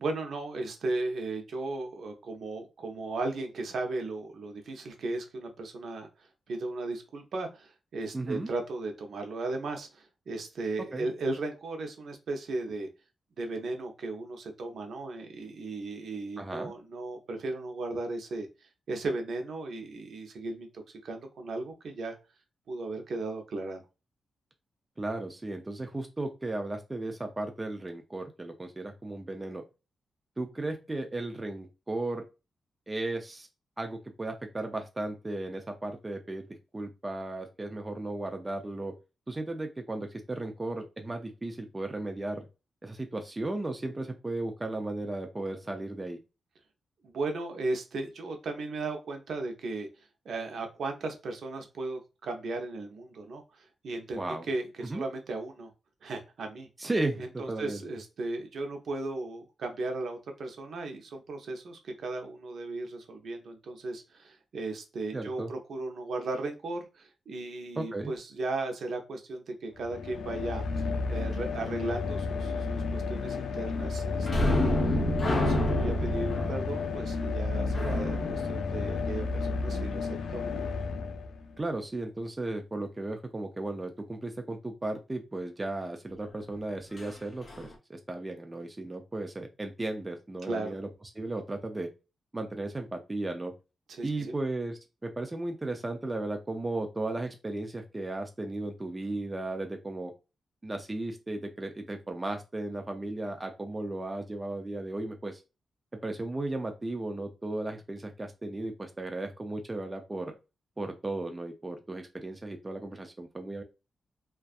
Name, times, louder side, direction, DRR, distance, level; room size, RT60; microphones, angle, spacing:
voice 1, 0.0-12.9 13.4-22.2 22.7-23.8 47.0-54.2 54.5-55.7 56.0-56.7 57.2-75.0 75.5-80.6 90.5-90.8 93.9-94.3, right 2 dB, 70° right, 4 dB, 0.6 m, -36 dB
voice 2, 8.1-8.5 10.9-11.1 16.4-16.7 25.0-29.6 30.4-32.2 32.9-33.5 33.8-36.4 36.7-38.9 39.3-42.5 42.8-46.2 54.2-54.5 54.8-55.0 56.8-57.8 65.1-65.5 67.8-68.1 81.6-90.9 91.2-91.9 92.3-93.5 94.0-100.1 100.6-105.4 105.9-110.3 110.8-113.6, right 2 dB, 20° right, 4 dB, 0.3 m, -35 dB
sound 1, 69.8-81.6, left 4 dB, 85° left, 0.4 m, -32 dB
sound 2, 74.2-79.6 87.0-87.1 87.5-87.6, left 1 dB, 40° left, 0.7 m, -29 dB
2.5 x 2.3 x 2.3 m, 0.28 s
wide cardioid pair, 120°, 0 cm